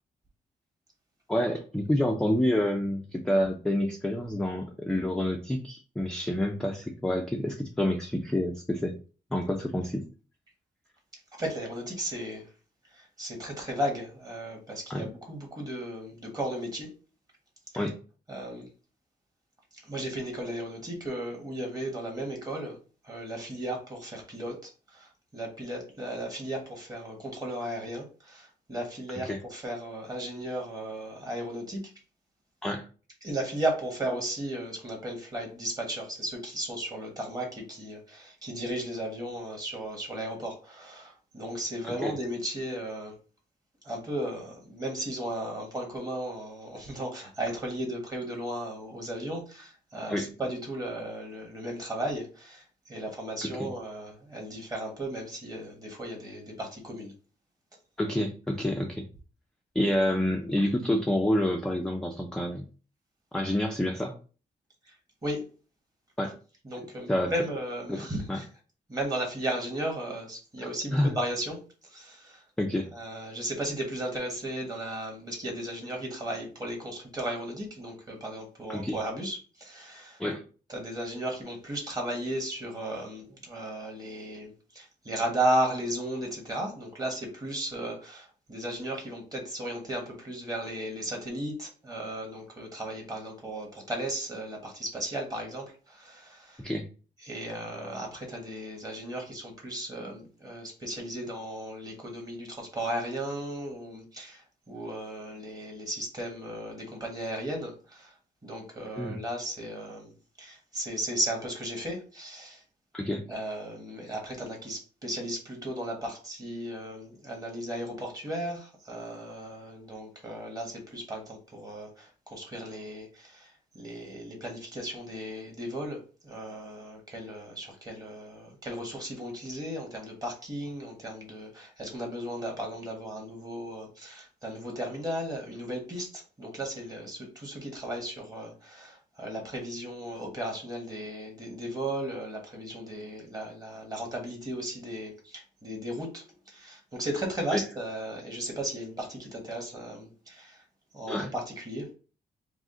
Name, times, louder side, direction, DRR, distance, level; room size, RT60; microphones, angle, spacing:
voice 1, 1.3-8.9 9.3-10.0 14.9-15.1 17.8-18.0 29.3-29.4 32.6-32.9 41.9-42.1 50.1-50.3 53.4-53.7 58.0-59.0 59.7-62.7 63.3-64.1 66.2-66.4 67.1-67.3 67.9-68.4 70.9-71.1 72.6-72.9 78.7-79.0 80.2-80.4 96.6-96.8 109.0-109.2 112.9-113.3 147.5-147.6 151.1-151.3, left 1 dB, 5° left, 2 dB, 0.4 m, -28 dB
voice 2, 11.4-12.5 12.9-16.9 18.3-18.7 19.7-22.8 23.0-31.9 33.2-43.2 43.8-57.1 64.9-65.0 65.2-65.5 66.6-68.5 68.9-72.4 72.9-80.2 80.7-96.6 97.2-108.1 108.4-112.6 113.3-150.6 150.9-151.9, right 1 dB, 20° right, 0 dB, 1.4 m, -35 dB
4.8 x 2.1 x 3.8 m, 0.37 s
wide cardioid pair, 150°, 17 cm